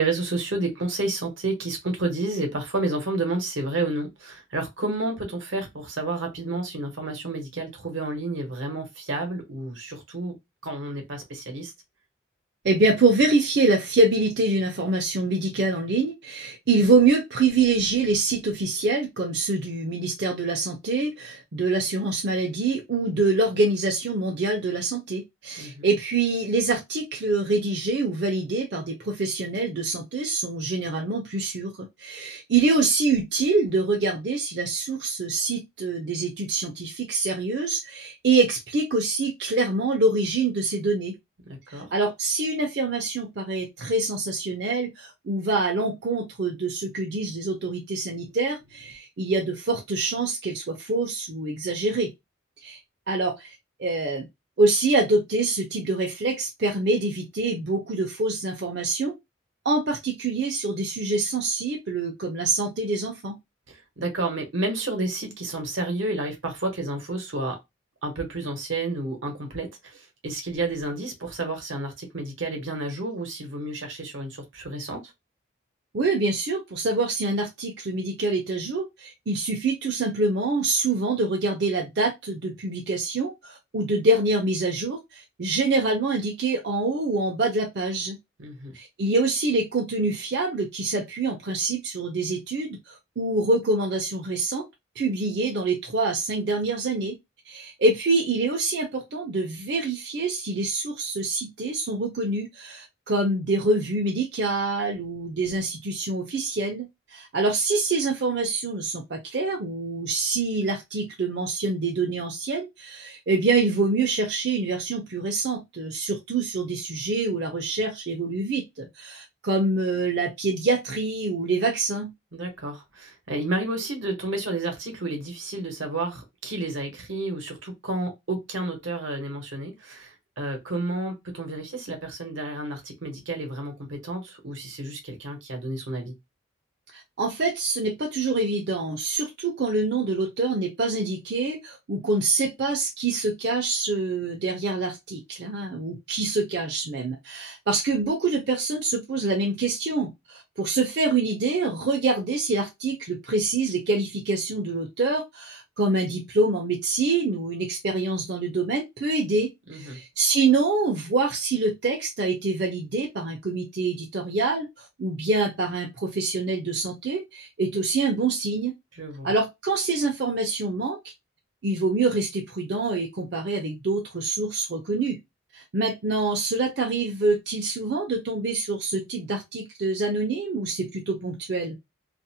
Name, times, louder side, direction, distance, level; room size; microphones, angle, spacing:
voice 1, 0.0-10.4 10.6-11.7 25.6-25.8 41.5-41.9 48.1-48.2 63.7-67.6 68.0-75.0 88.4-88.7 122.3-136.1 159.7-160.0 169.0-169.3, right 2 dB, 85° right, 0.9 m, -30 dB
voice 2, 12.6-41.1 41.7-52.1 52.6-52.8 53.1-54.3 54.6-59.1 59.6-63.4 75.9-88.2 88.7-94.6 95.0-97.2 97.5-122.1 136.9-168.7 169.2-171.0 171.6-175.2 175.5-181.7, right 3 dB, 55° right, 0.5 m, -25 dB
2.5 x 2.0 x 2.7 m
head